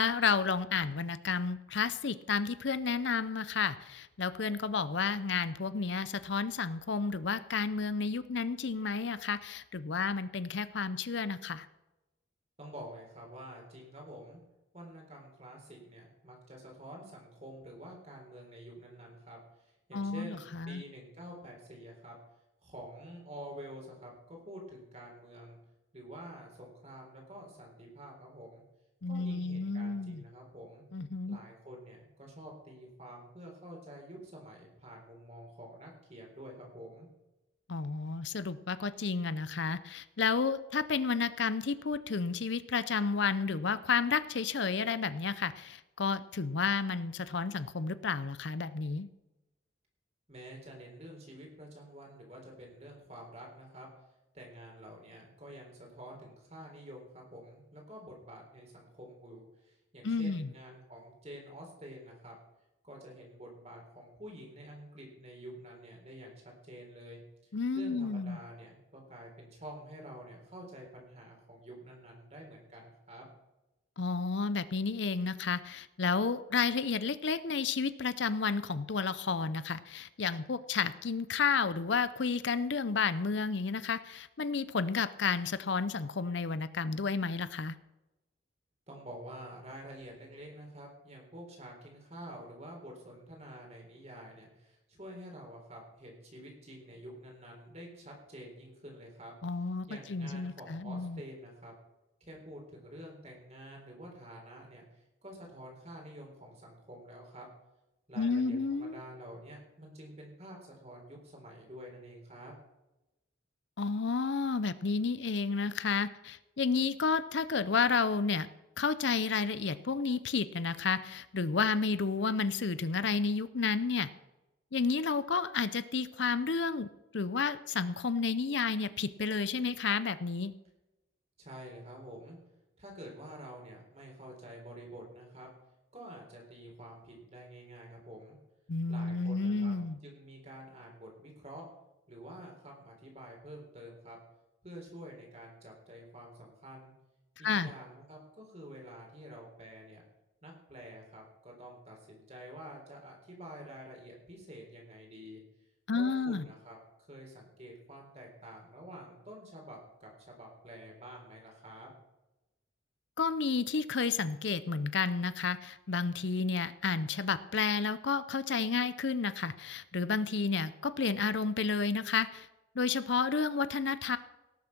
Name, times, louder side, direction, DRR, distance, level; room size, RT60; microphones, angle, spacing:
voice 1, 0.0-11.7 19.9-20.8 29.0-30.2 30.9-31.4 37.7-49.1 60.0-60.5 67.5-68.4 74.0-87.7 99.4-101.2 108.2-109.0 113.8-118.5 118.8-124.1 124.7-126.9 127.1-130.5 138.7-140.0 147.4-147.7 155.9-156.5 163.2-172.5 172.8-174.2, left 5 dB, 70° left, 15 dB, 0.6 m, -31 dB
voice 2, 12.6-14.4 14.7-22.2 22.6-25.6 25.9-28.6 29.1-30.8 31.3-37.1 50.3-53.9 54.3-62.4 62.8-73.3 88.9-99.3 99.6-101.7 102.2-107.5 108.1-112.5 131.4-132.4 132.8-135.5 135.9-138.4 138.9-139.7 140.0-141.7 142.1-144.2 144.6-146.9 147.4-150.0 150.4-155.4 155.9-161.9, equal, 35° right, 1 dB, 3.8 m, -49 dB
18.0 x 7.2 x 6.0 m, 0.98 s
head